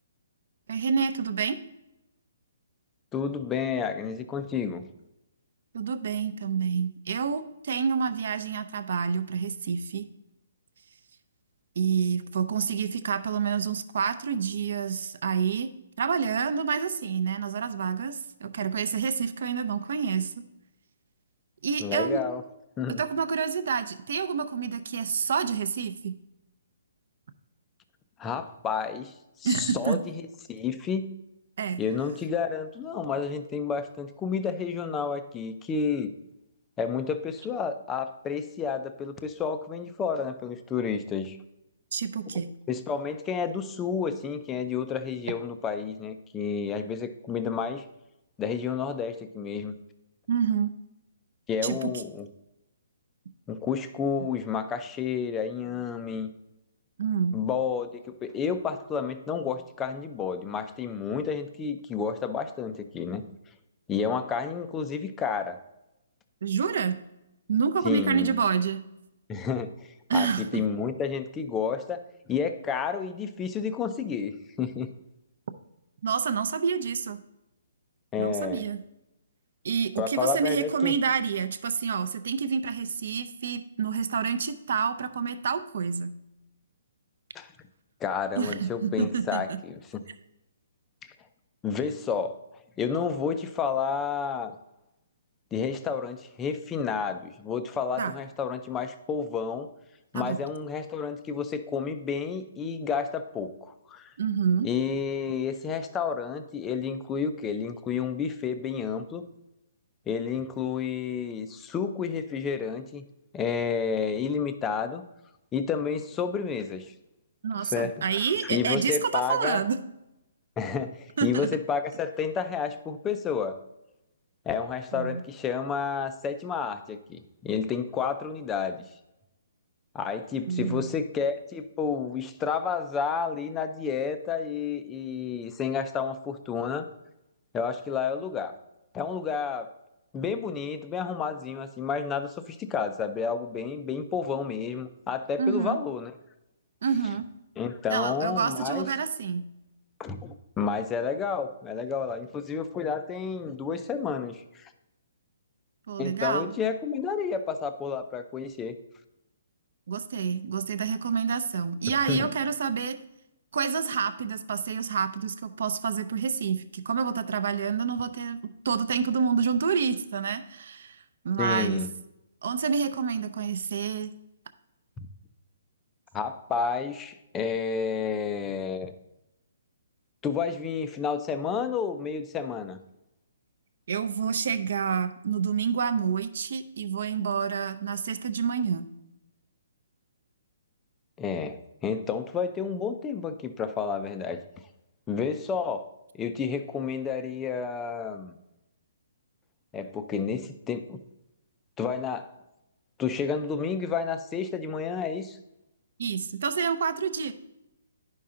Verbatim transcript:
Oi, Renê, tudo bem? Tudo bem, Agnes, e contigo? Tudo bem também. Eu tenho uma viagem a trabalho para Recife e vou conseguir ficar pelo menos uns quatro dias aí trabalhando, mas assim, né? Nas horas vagas. Eu quero conhecer Recife que eu ainda não conheço. E eu, Legal. eu tô com uma curiosidade. Tem alguma comida que é só de Recife? Rapaz, só de Recife, eu É. não te garanto, não, mas a gente tem bastante comida regional aqui que é muito apessoa- apreciada pelo pessoal que vem de fora, né? Pelos turistas. Tipo o quê? Principalmente quem é do sul, assim, quem é de outra região do país, né? Que às vezes é comida mais da região nordeste aqui mesmo. Uhum. Que é Tipo o que? o- um cuscuz, macaxeira, inhame. Hum. Bode, que eu, pe- eu particularmente não gosto de carne de bode, mas tem muita gente que, que gosta bastante aqui, né? E é uma carne, inclusive, cara. Jura? Nunca comi carne de Sim, bode. aqui tem muita gente que gosta e é caro e difícil de conseguir. Nossa, não sabia disso. Não sabia. E o Para que falar a você me verdade, quem, recomendaria? Tipo assim, ó, você tem que vir para Recife no restaurante tal para comer tal coisa. caramba, deixa eu pensar aqui. Vê só, eu não vou te falar de restaurantes refinados. Vou te falar de um Tá, restaurante mais povão, tá mas é bom. um restaurante que você come bem e gasta pouco. Uhum. E esse restaurante, ele inclui o quê? Ele inclui um buffet bem amplo, ele inclui suco e refrigerante é, ilimitado e também sobremesas, Nossa, certo? aí E é é disso você que eu tô paga falando. e você paga setenta reais por pessoa. É um restaurante que chama Sétima Arte aqui. Ele tem quatro unidades. Aí, tipo, se Hum. você quer, tipo, extravasar ali na dieta e, e sem gastar uma fortuna, eu acho que lá é o lugar. É um lugar bem bonito, bem arrumadinho, assim, mas nada sofisticado, sabe? É algo bem, bem povão mesmo, até pelo Uhum. valor, né? Uhum. Não, eu Então, gosto de lugar mas, assim. mas é legal, é legal lá. Inclusive, eu fui lá tem duas semanas. Pô, Então, eu te legal. recomendaria passar por lá para conhecer. Gostei, gostei da recomendação. E aí eu quero saber coisas rápidas, passeios rápidos que eu posso fazer por Recife, que como eu vou estar trabalhando, eu não vou ter todo o tempo do mundo de um turista, né? Mas Sim. onde você me recomenda conhecer? Rapaz, é... tu vais vir final de semana ou meio de semana? Eu vou chegar no domingo à noite e vou embora na sexta de manhã. É, então tu vai ter um bom tempo aqui para falar a verdade. Vê só, eu te recomendaria, é porque nesse tempo tu vai na, tu chega no domingo e vai na sexta de manhã, é isso? Isso. Então seriam quatro dias.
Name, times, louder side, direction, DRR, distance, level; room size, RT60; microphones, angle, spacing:
voice 1, 0.7-1.6 5.7-10.0 11.8-15.7 16.0-20.4 21.6-22.2 22.9-26.2 29.4-30.0 31.6-31.8 41.9-42.5 50.3-50.7 51.6-51.9 57.0-57.4 66.4-67.0 67.5-68.8 70.1-70.6 76.0-77.2 78.2-78.8 79.6-86.2 88.4-89.6 98.0-98.2 100.1-100.4 104.2-104.7 117.4-119.8 121.2-121.5 124.9-125.2 130.5-130.9 145.4-145.8 146.8-147.3 147.9-149.5 155.9-156.5 159.9-163.0 163.5-171.0 171.2-171.8 172.4-174.1 183.9-188.9 206.0-207.3, right 6 dB, 55° right, 11 dB, 0.6 m, -28 dB
voice 2, 3.1-4.8 21.8-22.4 22.8-23.0 28.2-29.1 29.4-31.1 31.8-36.1 36.8-41.4 42.7-47.9 48.4-49.7 51.5-52.3 53.5-56.3 57.3-63.2 63.9-65.6 67.8-68.3 69.3-74.9 78.1-78.6 80.0-80.9 87.3-87.5 88.0-90.0 91.6-92.4 92.8-94.5 95.5-99.7 100.1-104.1 104.6-109.2 110.1-113.0 113.3-115.0 115.5-116.9 117.6-119.6 120.6-123.6 124.5-128.8 129.9-136.9 137.5-138.5 138.9-139.7 140.1-146.1 147.6-148.9 150.0-154.7 156.0-158.7 162.0-162.3 171.4-171.9 175.0-175.1 176.1-178.9 180.2-182.8 191.2-194.4 195.1-195.9 196.1-198.4 199.7-201.0 201.8-202.3 203.0-205.4, left 6 dB, 10° left, 9 dB, 0.4 m, -30 dB
10.5 x 5.6 x 3.7 m, 0.90 s
hypercardioid pair, 175°, 0 cm